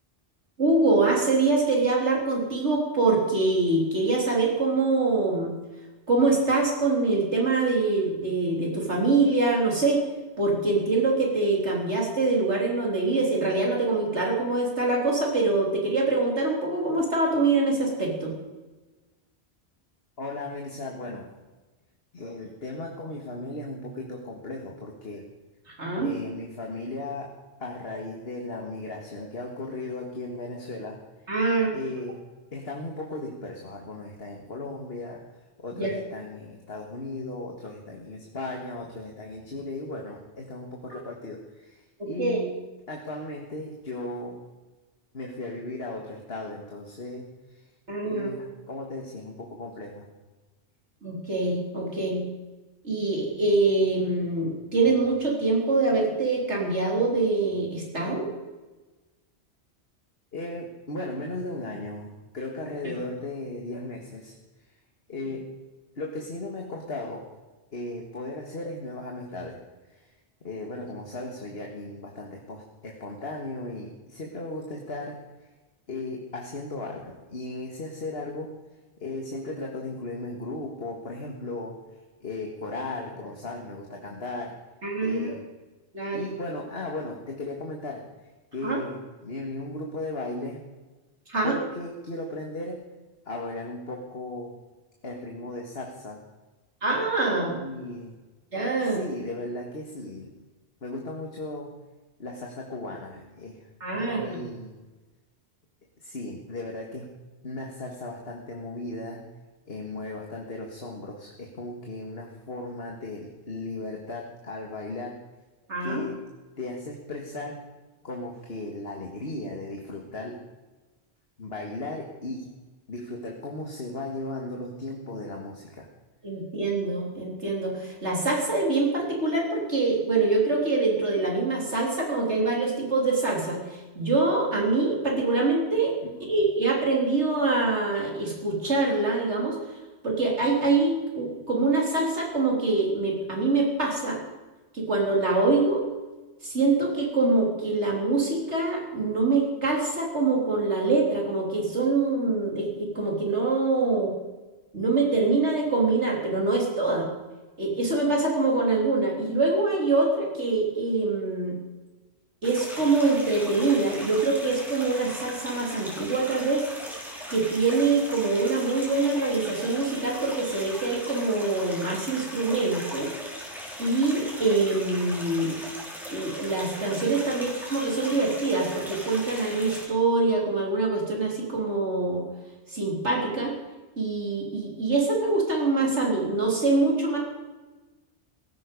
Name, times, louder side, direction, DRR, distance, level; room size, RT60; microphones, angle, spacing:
voice 1, 0.6-5.5 6.1-10.0 10.4-18.3 25.7-26.1 31.3-31.7 35.7-36.0 42.0-42.4 47.9-48.3 51.0-52.2 52.8-58.3 84.8-85.3 85.9-86.2 88.6-88.8 91.3-91.6 96.8-97.5 98.5-99.0 103.8-104.4 115.7-116.1 126.2-136.0 136.3-139.6 140.0-144.2 144.7-145.8 146.4-154.1 154.7-157.1 157.6-161.6 162.4-166.7 167.3-173.1 173.8-175.6 176.1-182.2 182.7-183.6 184.0-187.2, right 3 dB, 80° right, -1 dB, 3.9 m, -24 dB
voice 2, 20.2-21.3 22.1-25.3 26.0-27.3 27.6-31.0 31.7-32.2 32.5-35.2 35.6-42.6 42.9-44.4 45.1-47.3 47.5-47.7 48.0-50.1 60.3-64.3 65.1-65.5 66.0-67.3 67.7-69.6 69.9-70.0 70.4-75.2 75.9-78.6 79.0-81.8 82.2-84.6 85.0-85.5 86.1-88.1 88.5-90.6 91.4-92.8 93.3-94.6 95.0-96.2 97.5-98.1 98.9-100.3 100.8-101.8 102.2-103.7 103.9-104.7 106.0-107.1 107.4-109.2 109.7-115.2 115.8-116.2 116.6-117.6 118.0-120.4 121.4-122.5 122.9-125.9 136.0-136.1, left 2 dB, 60° left, 1 dB, 2.0 m, -36 dB
sound 1, 162.4-179.9, equal, ahead, 3.8 m, -39 dB
17.0 x 14.5 x 5.3 m, 1.2 s
omnidirectional pair, 1.2 m